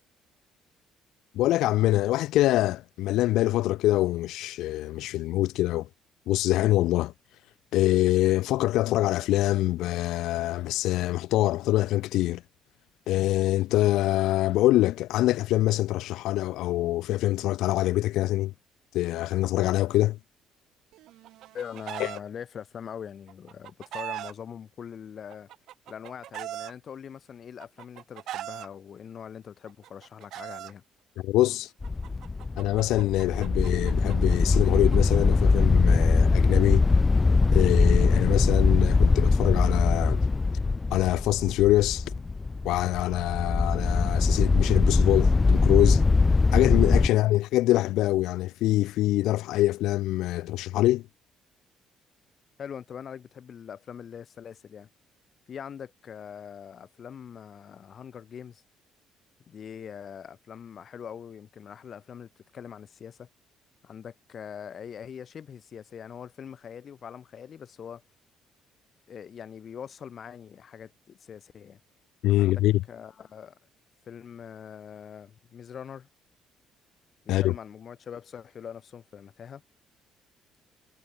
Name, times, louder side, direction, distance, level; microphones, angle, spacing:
voice 1, 1.3-5.9 6.3-7.1 7.7-12.4 13.1-18.5 18.9-20.2 22.0-22.1 31.2-31.7 32.6-36.9 37.5-40.2 40.9-42.1 42.6-46.0 46.5-51.0 72.2-72.8 77.3-77.5, left 16 dB, 75° left, 0.8 m, -24 dB
sound 1, 20.9-22.2 26.0-26.1, right 16 dB, 75° right, 6.9 m, -56 dB
Chicken rooster, 21.1-22.2 23.3-24.3 25.3-26.7 27.6-28.7 29.7-30.7 31.8-35.2, right 13 dB, 60° right, 2.6 m, -39 dB
voice 2, 21.5-25.5 25.9-30.8 52.6-54.9 55.5-58.6 59.5-63.3 63.8-68.0 69.1-71.8 72.4-73.6 74.1-76.1 77.4-79.6, left 8 dB, 35° left, 2.2 m, -42 dB
sound 2, 31.8-47.1, left 3 dB, 15° left, 0.3 m, -22 dB
cardioid pair, 170°, 0 cm